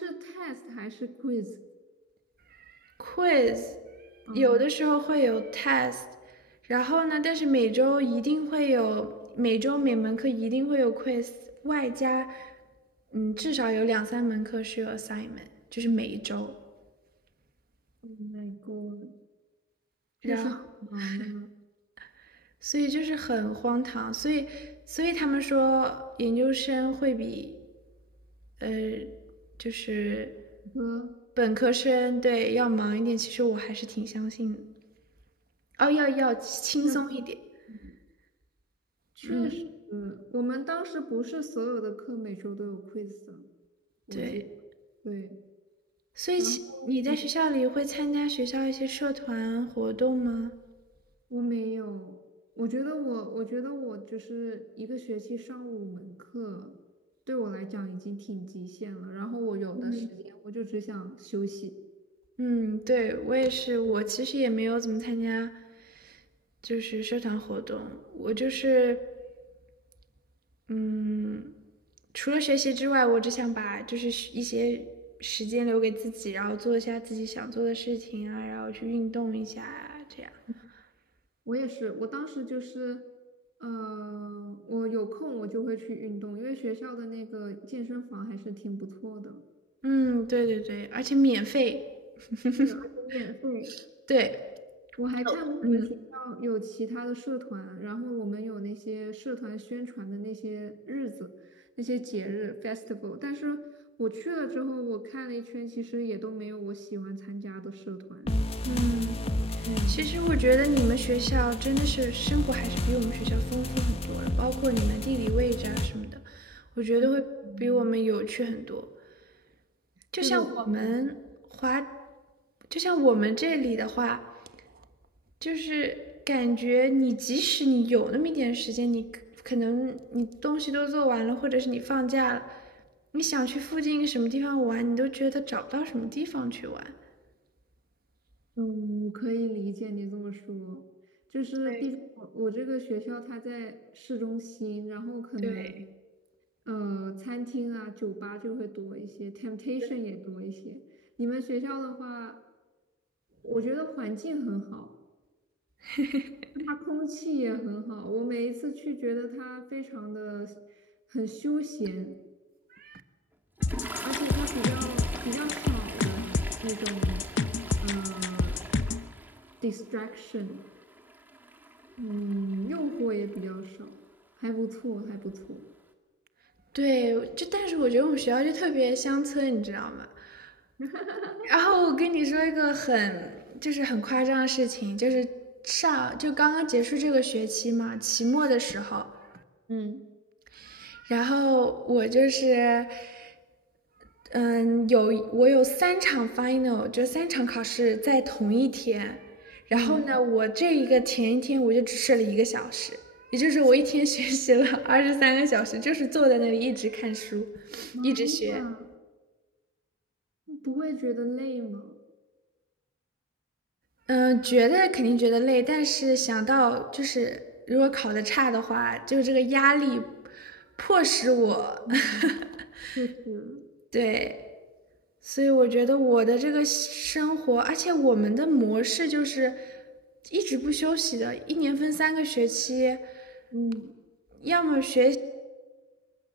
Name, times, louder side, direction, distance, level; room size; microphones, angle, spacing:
voice 1, 0.0-1.5 4.3-4.6 18.0-19.1 20.2-21.5 30.7-31.2 36.8-37.0 37.7-38.0 39.2-39.6 39.9-43.5 44.1-44.5 45.0-45.4 46.4-47.2 51.3-52.2 52.6-56.8 57.3-61.7 63.8-64.0 81.5-83.0 83.6-89.4 92.6-93.7 95.0-101.3 101.8-103.7 104.0-108.3 109.6-110.0 117.0-117.1 117.4-117.7 120.2-120.5 120.8-120.9 138.6-140.8 141.3-145.8 146.7-150.8 151.2-152.4 153.4-154.9 156.5-160.5 161.1-162.2 164.0-167.3 167.8-169.0 169.6-170.6 172.0-174.0 174.4-175.7 180.8-181.5 189.7-190.0 199.7-200.0 207.9-208.9 210.5-212.0 221.5-221.6 221.9-222.2 223.0-223.6 233.5-233.9, right 1 dB, 75° right, 1.4 m, -34 dB
voice 2, 3.0-3.8 4.3-6.0 6.7-11.3 11.6-12.5 13.1-16.5 20.2-20.5 21.0-21.2 22.0-22.1 22.6-27.6 28.6-29.1 29.6-30.3 31.4-34.6 35.8-37.2 39.2-39.5 44.1-44.4 46.2-46.6 46.9-50.5 59.8-60.1 62.4-65.6 66.0-66.1 66.6-69.0 70.7-71.5 72.1-74.8 75.2-80.3 89.8-91.8 92.2-92.7 93.1-93.2 94.1-94.4 95.2-95.4 95.6-95.9 108.6-109.2 109.6-117.2 117.6-118.9 120.1-121.2 121.5-121.9 122.7-124.2 125.4-126.0 126.3-129.1 129.4-132.6 133.1-136.9 141.7-141.8 145.4-145.7 155.8-156.3 162.8-163.0 176.7-180.5 181.4-185.3 185.6-189.1 190.5-193.3 194.3-208.6 214.1-217.4 217.7-222.4 222.7-223.0 223.9-224.4 225.2-229.8 230.3-233.3 234.4-235.2, right 2 dB, 50° right, 1.5 m, -26 dB
sound 1, 108.3-115.9, left 1 dB, 30° left, 1.3 m, -30 dB
sound 2, 163.6-169.1, left 3 dB, 65° left, 0.8 m, -28 dB
Toilet flush, 163.6-173.9 174.8-175.0 175.3-175.5, right 1 dB, 10° right, 2.0 m, -42 dB
26.5 x 23.5 x 7.7 m
head